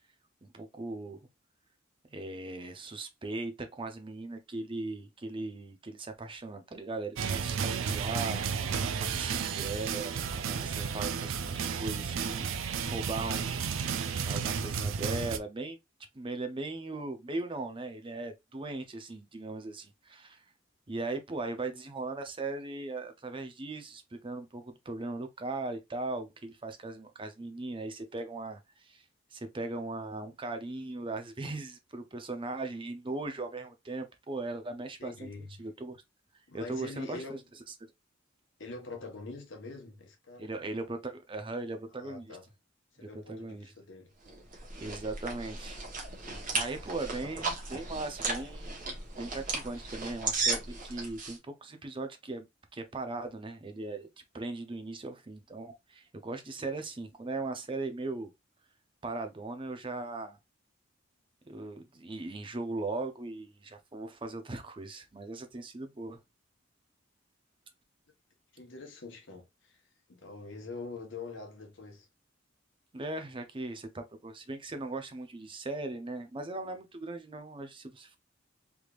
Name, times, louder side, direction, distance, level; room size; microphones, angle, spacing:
voice 1, 0.4-1.2 2.1-15.8 16.1-20.4 20.9-29.0 29.3-35.3 35.6-36.0 36.5-37.4 40.4-42.3 43.1-43.7 44.8-45.8 46.5-52.5 52.7-54.1 54.3-58.3 59.0-60.4 61.5-66.2 72.9-78.2, right 2 dB, 25° right, 0.6 m, -39 dB
sound 1, 7.2-15.4, right 6 dB, 85° right, 0.5 m, -32 dB
voice 2, 9.0-9.6 35.0-35.7 36.5-37.4 38.6-40.5 41.9-42.4 42.9-44.1 46.1-46.7 68.5-69.8 70.1-72.1, left 3 dB, 70° left, 1.1 m, -45 dB
sound 2, 44.3-51.4, right 3 dB, 45° right, 1.2 m, -35 dB
3.5 x 3.1 x 2.4 m
head